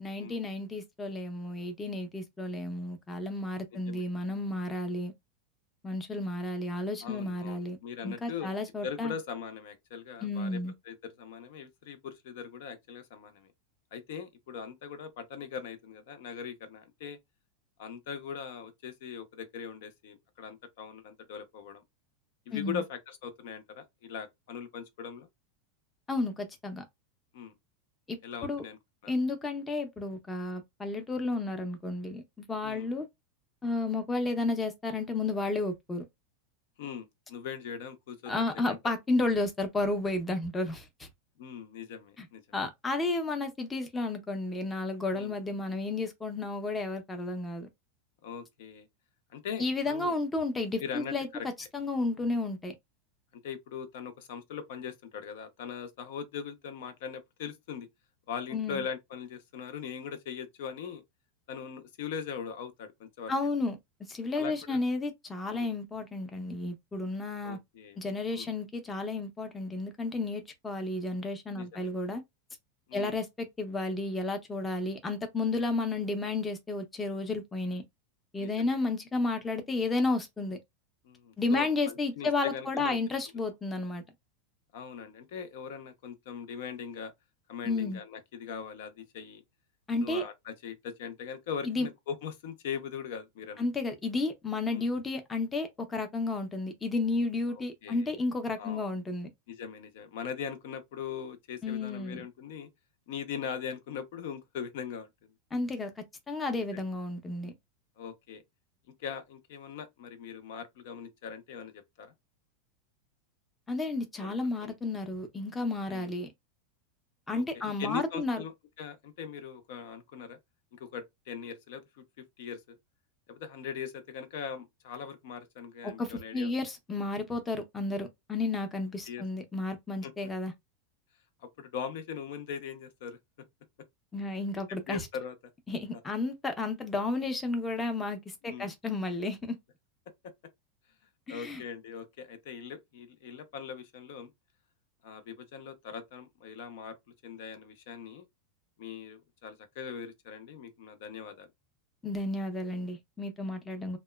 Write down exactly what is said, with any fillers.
Nineteen హ్మ్. నైన్టీస్‌లో లేము. Eighteen ఎయిటీస్‌లో లేము. కాలం మారుతుంది. నిజమే. మనం మారాలి. మనుషులు మారాలి. ఆలోచనలు అవును. అవును. మారాలి. ఇంకా మీరన్నట్టు చాలా ఇద్దరు చోట్ల కూడా సమానమే యాక్చువల్‌గా హ్మ్. భార్యాభర్తలు ఇద్దరు సమానమే. స్త్రీ పురుషులిద్దరు కూడా యాక్చువల్‌గా సమానమే. అయితే ఇప్పుడు అంతా కూడా పట్టణీకరణ అయితుంది కదా! నగరీకరణ. అంటే అంతా గూడా వచ్చేసి ఒక దగ్గరే ఉండేసి అక్కడంతా టౌన్ అంతా డెవలప్ అవ్వడం. ఇవి హ్మ్. గూడా ఫ్యాక్టర్స్ అవుతున్నాయంటారా? ఇలా పనులు పంచుకోవడంలో? అవును. ఖచ్చితంగా. హ్మ్. ఎలా ఇప్పుడు ఉంటున్నాయనుకుంటున్నారు? ఎందుకంటే ఇప్పుడు ఒక పల్లెటూరులో ఉన్నారనుకోండి. హ్మ్. వాళ్ళు ఆహ్, మగవాళ్ళు ఏదైనా చేస్తారంటే ముందు వాళ్ళే ఒప్పుకోరు. హ్మ్. నువ్వేంటి జేయడం కూర్చో ఆ! ఆ! కాసేపంటారు. పక్కింటోళ్ళు చూస్తారు పరువు పోయిద్దంటారు. హ్మ్. నిజమే. ఆ! నిజమే. అదే మన సిటీస్‌లో అనుకోండి నాలుగు గోడల హ్మ్. మధ్య మనం ఏం చేసుకుంటున్నామో కూడా ఎవరికీ అర్థం కాదు. ఓకే. అంటే ఈ ఇప్పుడు విధంగా ఉంటూ ఉంటాయి. మీరన్నట్టు డిఫరెన్స్‌లయితే కరెక్టే. ఖచ్చితంగా ఉంటూనే ఉంటాయి. అంటే ఇప్పుడు తనొక సంస్థలో పనిచేస్తుంటాడు గదా! తన సహోద్యోగులతోని మాట్లాడినప్పుడు తెలుస్తుంది. వాళ్ళ ఇంట్లో హ్మ్. ఎలాంటి పనులు చేస్తున్నారు. నేను గూడా చెయ్యొచ్చు అని తను సివిలైజ్ అవ్వడు అవుతాడు కొంచెం వరకైనా. అవును. అలా సివిలైజేషన్ కూడా అనేది చాలా హ్మ్. ఇంపార్టెంట్ అండి. ఇప్పుడున్న ఓకే. హ్మ్. జనరేషన్‌కి చాలా ఇంపార్టెంట్. ఎందుకంటే నేర్చుకోవాలి ఈ జనరేషన్ నిజమే. అబ్బాయిలు గూడా. ఎలా హ్మ్. రెస్పెక్ట్ ఇవ్వాలి? ఎలా చూడాలి? అంతకు ముందులా మనం డిమాండ్ చేస్తే వచ్చే రోజులు పోయినాయి. ఏదైనా నిజమే. మంచిగా మాట్లాడితే ఏదైనా వస్తుంది. హ్మ్. సో, డిమాండ్ చేస్తే ఇచ్చే మంచినిస్తే వాళ్ళకి గనుక కూడా ఆ ఇంట్రెస్ట్ మంచిగుంటుంది. పోతుందనమాట. అవునండి. అంటే ఎవరన్నా కొంచెం డిమాండింగ్‌గా, హ్మ్. కమాండింగ్‌గా నాకిది గావాలి, అది చెయ్యి, అంటే నువ్వు అట్లా చెయి, ఇట్లా చెయి అంటే గనుక ఇది ఎవరికైనా కోపమొస్తుంది. చేయబుద్ధి గూడా గాదు అంతే మీరన్నట్టు. కదా! ఇది మన హ్మ్. డ్యూటీ అంటే ఒక రకంగా ఉంటుంది. ఇది నీ డ్యూటీ ఓకే. అంటే ఇంకొక రకంగా అవును. ఉంటుంది. నిజమే. నిజమే. మనది అనుకున్నప్పుడు చేసే విధానం హ్మ్. వేరే ఉంటుంది. నీది, నాది అనుకున్నప్పుడు ఇంకో విధంగా ఉంటుంది. అంతే కదా! ఖచ్చితంగా అదే నిజంగా. విధంగా ఉంటుంది. ఓకే. ఇంకా ఇంకేమన్నా మరి మీరు మార్పులు గమనిచ్చారంటే ఏమన్నా జెప్తారా? అదే అండి చాలా మనుషులు హ్మ్. మారుతున్నారు. ఇంకా హ్మ్. మారాలి. అంటే ఓకే. ఆ! ఇంకెన్ని మారుతున్నారు. సంవత్సరాలు ఇంకా అంటే మీరు ఒక అనుకున్నారా? ఇంకొక పది ఇయర్స్ లేకపోతే ఫిఫ్ ఫిఫ్టీ ఇయర్స్ లేకపోతే వంద ఇయర్స్ అయితే గనుక చాలా వరకు మారొచ్చని ఒక మీకేమైనా యాభై ఐడియా ఉందా? ఇయర్స్ మారిపోతారు అందరూ అని యాభై ఇయర్స్ నాకనిపిస్తుంది. మార్పు మంచిదే గదా! అప్పుడు డామినేషన్ వుమెన్‌దయితే ఏం జేస్తారు? ఆ! ఇంకప్పుడు ఫిఫ్టీ ఇయర్స్ కష్టం. తర్వాత. అంత అంత డామినేషన్ గూడా మాకిస్తే హ్మ్. కష్టం మళ్ళీ. ఓకే అండి. ఓకే. అయితే ఇల్లు ఇల్ ఇళ్ళ పనుల విషయంలో ఆహ్, విభజనలో తరతరం ఎలా మార్పులు చెందాయన్న విషయాన్ని మీరు చాలా చక్కగా వివరించారండి. మీకు నా ధన్యవాదాలు. ధన్యవాదాలండి. మీతో మాట్లాడడం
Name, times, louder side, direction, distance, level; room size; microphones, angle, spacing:
voice 1, 0.0-5.1 5.8-7.8 8.0-9.1 10.2-10.7 22.5-22.8 26.1-26.8 28.1-28.6 29.1-33.1 33.6-36.0 38.3-41.1 42.2-42.3 42.5-47.7 49.6-52.7 58.5-58.8 63.3-63.8 64.1-67.6 68.0-72.2 72.9-77.8 78.3-80.6 81.4-84.0 87.6-88.0 89.9-90.2 91.6-91.9 93.6-99.3 101.6-102.2 105.5-105.9 106.3-107.5 113.7-116.3 117.3-118.4 125.8-130.5 134.1-135.0 135.7-139.6 141.3-141.6 152.0-154.0, left 2 dB, 10° left, 0.5 m, -32 dB
voice 2, 7.0-8.5 8.8-10.6 10.8-13.5 13.9-17.2 17.8-21.8 22.5-25.3 27.3-27.6 28.2-29.1 32.6-32.9 36.8-38.8 41.4-42.6 45.1-45.3 48.2-48.9 49.3-50.2 50.8-51.5 53.4-57.9 58.3-61.0 61.5-63.3 64.3-64.8 65.5-65.7 67.4-68.0 68.3-68.5 71.6-71.9 72.9-73.2 78.4-78.8 81.0-83.0 84.7-87.1 87.5-89.4 90.0-93.7 94.7-94.9 97.5-98.2 98.6-98.9 99.5-102.7 103.1-105.1 106.6-106.8 108.0-108.4 109.0-112.1 114.2-114.3 114.6-114.7 115.9-116.1 117.3-118.5 118.8-120.4 120.7-122.8 123.3-126.5 129.1-129.2 130.0-130.1 131.4-133.2 134.7-135.4 138.4-138.7 141.3-144.3 145.0-147.0 147.2-148.3 148.8-151.5, left 7 dB, 65° left, 0.6 m, -41 dB
2.8 x 2.1 x 2.2 m
supercardioid pair, 150°, 0 cm